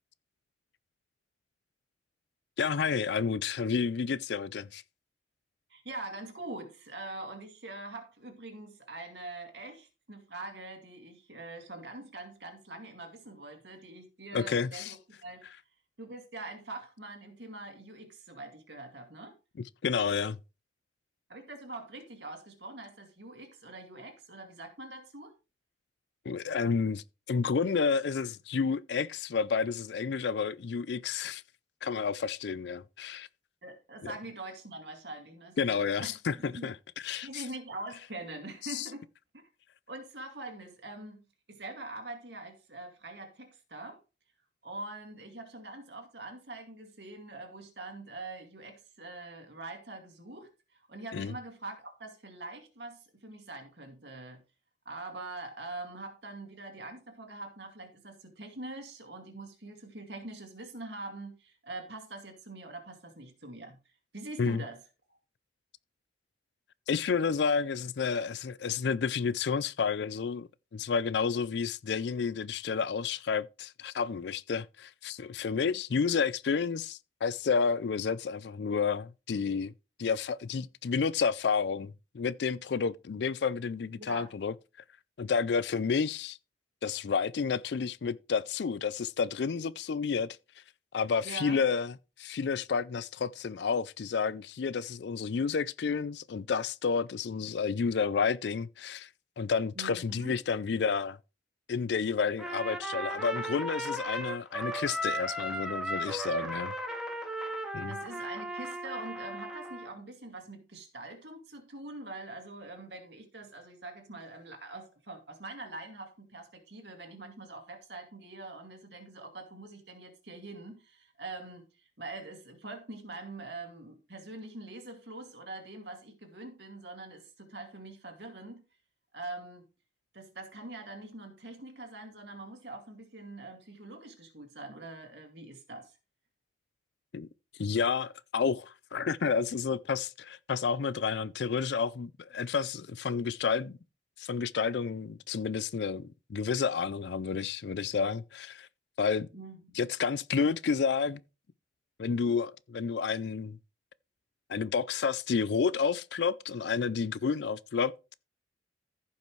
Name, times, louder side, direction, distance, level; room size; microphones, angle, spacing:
voice 1, 2.6-4.8 14.3-14.9 19.8-20.4 26.3-31.4 31.8-33.3 34.0-34.1 35.6-36.8 37.0-37.5 38.6-38.9 51.1-51.3 64.4-64.6 66.9-79.7 80.0-84.5 85.2-86.4 86.8-90.3 90.9-99.1 99.4-101.2 101.7-106.7 107.7-107.9 137.1-137.3 137.6-143.8 144.2-148.7 149.0-149.3 149.7-151.2 152.0-153.6 154.5-158.1, left 5 dB, 65° left, 0.4 m, -30 dB
voice 2, 5.7-15.5 16.0-19.4 21.3-25.3 33.6-36.7 37.2-39.1 39.3-39.4 39.9-44.0 44.6-54.4 54.9-63.8 64.1-64.8 65.1-65.2 84.0-84.3 91.2-91.6 99.8-100.4 107.9-121.7 122.0-128.6 129.1-129.7 130.1-135.9 149.3-149.8, right 2 dB, 65° right, 2.3 m, -44 dB
Trumpet, 102.4-109.9, right 1 dB, 5° right, 1.2 m, -36 dB
15.0 x 5.6 x 3.2 m
head